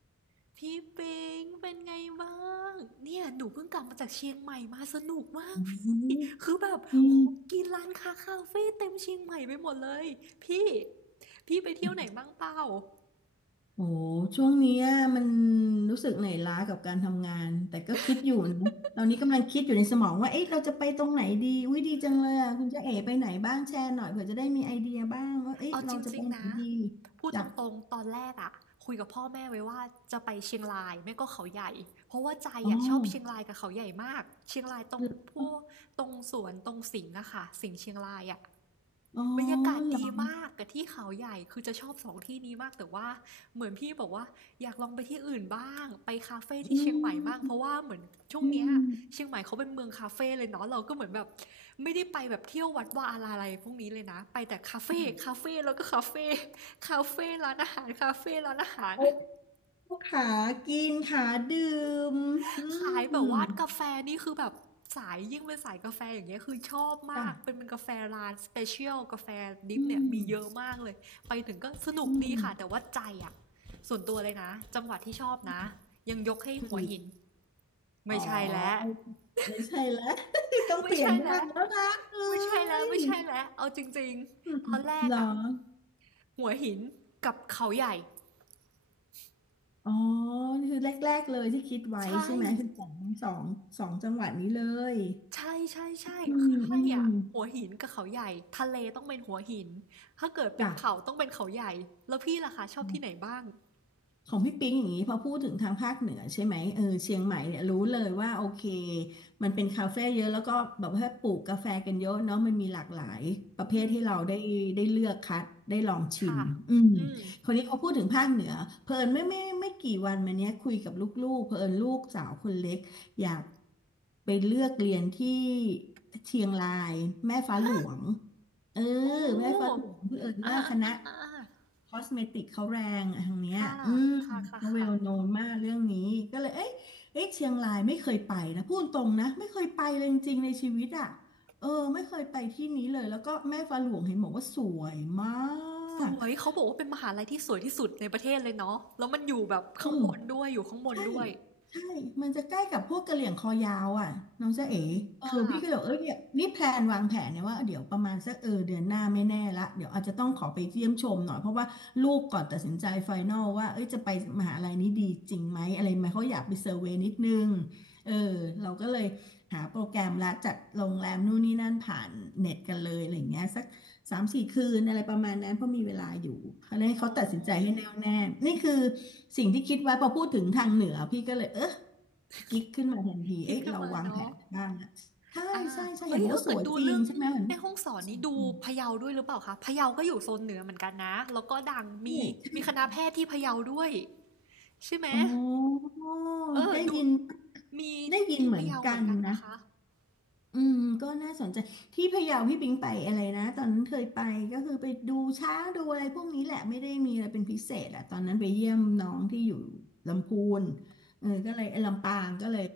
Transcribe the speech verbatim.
พี่ปิงเป็นไงบ้างเนี่ยหนูเพิ่งกลับมาจากเชียงใหม่มาสนุกมากอืพี่มคือแบบอืโหมกินร้านค้าคาเฟ่เต็มเชียงใหม่ไปหมดเลยพี่พี่ไปเที่ยวไหนบ้างเปล่าโอ้ช่วงเนี้ยมันรู้สึกเหนื่อยล้ากับการทำงานแต่ก็คิดอยู่นะตอนนี้กำลังคิดอยู่ในสมองว่าเอ๊ะเราจะไปตรงไหนดีอุ้ยดีจังเลยอ่ะคุณเจ๊เอ๋ไปไหนบ้างแชร์หน่อยเผื่อจะได้มีไอเดียบ้างว่าเอ๊ะเอาจเราจะไปไหนริงๆนะดีพูดตจ้ะรงๆตอนแรกอะคุยกับพ่อแม่ไว้ว่าจะไปเชียงรายไม่ก็เขาใหญ่เพราะว่าใจอ๋ออะชอบเชียงรายกับเขาใหญ่มากเชียงรายตรงพวกตรงสวนตรงสิงห์อะค่ะสิงห์เชียงรายอะ อ๋อบรรยากาศเหรอดีมากกับที่เขาใหญ่คือจะชอบสองที่นี้มากแต่ว่าเหมือนพี่บอกว่าอยากลองไปที่อื่นบ้างไปคาเฟ่ที่อืเชียงใหม่บ้างเพมราะว่าเหมือนช่วงอืเนี้ยเชียงมใหม่เขาเป็นเมืองคาเฟ่เลยเนาะเราก็เหมือนแบบไม่ได้ไปแบบเที่ยววัดวาอาราอะไรพวกนี้เลยนะไปแต่คาเฟ่คาเฟ่แล้วก็คาเฟ่คาเฟ่ร้านอาหารคาเฟ่ร้านอาหารโอ้ขากินขาดื่มอืขายแบบว่ามกาแฟนี่คือแบบสายยิ่งเป็นสายกาแฟอย่างเงี้ยคือชอบจ้ะมากเป็นเป็นกาแฟร้านสเปเชียลกาแฟดิฟอืเนี่ยมีเยอะมมากเลยไปถึงก็สนุกอืดีค่ะแต่มว่าใจอ่ะ ส่วนตัวเลยนะจังหวัดที่ชอบนะยังยกให้หัวหินคืออ๋อไม่ใช่แล้วไม่ใช่แล้วต้องไม่เปลี่ยนบ้าใช่แล้วงแล้วนะเอ้ไม่ใช่แล้วย ไม่ใช่แล้วเอาจริงอืมๆตอนแรกเหรออะหัวหินกับเขาใหญ่อ๋อนี่คือแรกๆเลยที่คิดไว้ใช่ใช่ไหมคือสองสองสองจังหวัดนี้เลยใช่ใช่ใช่อืมคืออืมให้อ่ะหัวหินกับเขาใหญ่ทะเลต้องเป็นหัวหินถ้าเกิดเป็นจ้ะ เขาต้องเป็นเขาใหญ่แล้วพี่ล่ะคะชอบที่ไหนบ้างของพี่ปิ๊งอย่างนี้พอพูดถึงทางภาคเหนือใช่ไหมเออเชียงใหม่เนี่ยรู้เลยว่าโอเคมันเป็นคาเฟ่เยอะแล้วก็แบบว่าปลูกกาแฟกันเยอะเนาะมันมีหลากหลายประเภทให้เราได้ได้เลือกคัดได้ลองชิมค่ะอืมอืมคนนี้เขาพูดถึงภาคเหนือเพลินไม่ไม่ไม่กี่วันมาเนี้ยคุยกับลูกๆเพลินลูกสาวคนเล็กอยากไปเลือกเรียนที่เชียงรายแม่ฟ้าหลวงเออโอ้แม่ฟ้าหลวงเพื่อนอ่าว่าคณะ อ่าอ่าอ่าคอสเมติกเขาแรงอะทางเนี้ยค่ะอืมค่ะค่ะเขาเวค่ะลโนนมากเรื่องนี้ก็เลยเอ๊ะเอ๊ะเชียงรายไม่เคยไปนะพูดตรงนะไม่เคยไปเลยจริงๆในชีวิตอ่ะเออไม่เคยไปที่นี้เลยแล้วก็แม่ฟ้าหลวงเห็นบอกว่าสวยมากสวยเขาบอกว่าเป็นมหาลัยที่สวยที่สุดในประเทศเลยเนาะแล้วมันอยู่แบบข้างบนอืมด้วยอยู่ข้างบนใช่ด้วยใช่มันจะใกล้กับพวกกะเหรี่ยงคอยาวอ่ะน้องจ๊ะเอ๋คือพี่ก็เลยเออเนี่ยนี่แพลนวางแผนเนี่ยว่าเดี๋ยวประมาณสักเออเดือนหน้าไม่แน่ละเดี๋ยวอาจจะต้องขอไปเยี่ยมชมหน่อยเพราะว่าลูกก่อนตัดสินใจไฟนอลว่าเอ้ยจะไปมหาลัยนี้ดีจริงไหมอะไรไหมเขาอยากไปเซอร์เวย์นิดนึงเออเราก็เลยหาโปรแกรมละจัดโรงแรมนู่นนี่นั่นผ่านเน็ตกันเลยอะไรเงี้ยสักสามสี่คืนอะไรประมาณนั้นเพราะมีเวลาอยู่เขาเลยให้เขาตัดสินใจให้แน่วแน่นี่คือ สิ่งที่คิดไว้พอพูดถึงทางเหนือพี่ก็เลยเออกิ๊กขึ้นมาทันทีคิดขึ้นเอ๊ะเราวางแผมาเลยเนาะนบ้างอะใช่อ่าใช่ใช่เห็นว่าเอ้ยเออเหมือสวยจรินดูเรื่องงใช่ไหมเหมือนแม่ฮ่องสอนนี้ดูพะเยาด้วยหรือเปล่าคะพะเยาก็อยู่โซนเหนือเหมือนกันนะแล้วก็ดังมีนี่มีคณะแพทย์ที่พะเยาด้วยใช่ไหมอ๋อเออดูได้ยินมีได้ยินที่เหมือนกัพะเยาเหมือนนนะ กันนะคะอืมก็น่าสนใจที่พะเยาพี่ปิงไปอะไรนะตอนนั้นเคยไปก็คือไปดูช้างดูอะไรพวกนี้แหละไม่ได้มีอะไรเป็นพิเศษอะตอนนั้นไปเยี่ยมน้องที่อยู่ลำพูนเออก็เลยเอ้ยลำปางก็เลย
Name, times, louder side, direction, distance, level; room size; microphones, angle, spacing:
voice 1, 0.6-5.6 6.4-6.8 7.5-10.2 10.4-10.9 11.3-12.8 17.9-18.1 25.7-26.6 27.2-28.5 28.9-31.8 32.1-34.2 34.5-35.6 36.0-38.4 39.4-40.5 40.7-44.3 44.6-48.8 49.2-59.1 62.4-64.5 65.0-73.3 73.9-75.7 76.1-77.1 78.1-78.8 79.4-79.6 80.6-81.5 82.3-84.3 84.7-85.2 86.4-86.9 87.2-88.0 92.1-92.7 95.3-96.3 96.7-97.0 97.3-103.6 113.7-114.0 116.3-116.4 117.0-117.2 127.6-127.8 129.1-129.8 130.4-131.5 133.6-134.0 134.3-134.4 134.8-134.9 146.0-151.4 154.6-155.1 155.4-155.6 177.0-177.8 182.3-182.6 183.5-184.3 185.5-194.1 194.8-195.3 196.5-197.0 197.7-198.1 198.6-199.0 199.4-199.6, right 5 dB, 70° right, 0.6 m, -35 dB
voice 2, 5.6-6.3 6.9-7.3 11.8-11.9 13.8-18.7 19.0-26.9 27.3-27.5 32.6-33.2 35.0-35.1 35.4-35.5 39.1-40.3 46.7-47.5 48.4-49.0 55.0-55.1 59.0-59.2 59.9-63.6 67.1-67.3 69.7-70.3 72.0-72.5 75.4-75.7 76.7-76.9 78.1-79.0 79.5-83.1 84.5-85.6 89.8-95.2 96.3-97.3 100.6-100.8 102.8-103.0 104.3-123.5 124.3-125.9 126.3-128.2 128.8-131.0 131.9-141.2 141.6-146.2 149.8-150.2 150.9-151.3 151.7-181.8 182.5-185.0 185.3-187.6 188.1-188.6 192.1-192.7 195.1-197.2 198.1-199.4 200.5-210.8 211.2-212.7, left 2 dB, 20° left, 0.5 m, -30 dB
Walk footsteps, 70.7-71.0 71.2-75.3 75.6-75.8 76.1-76.8, right 1 dB, 20° right, 1.0 m, -52 dB
17.0 x 7.1 x 9.2 m
head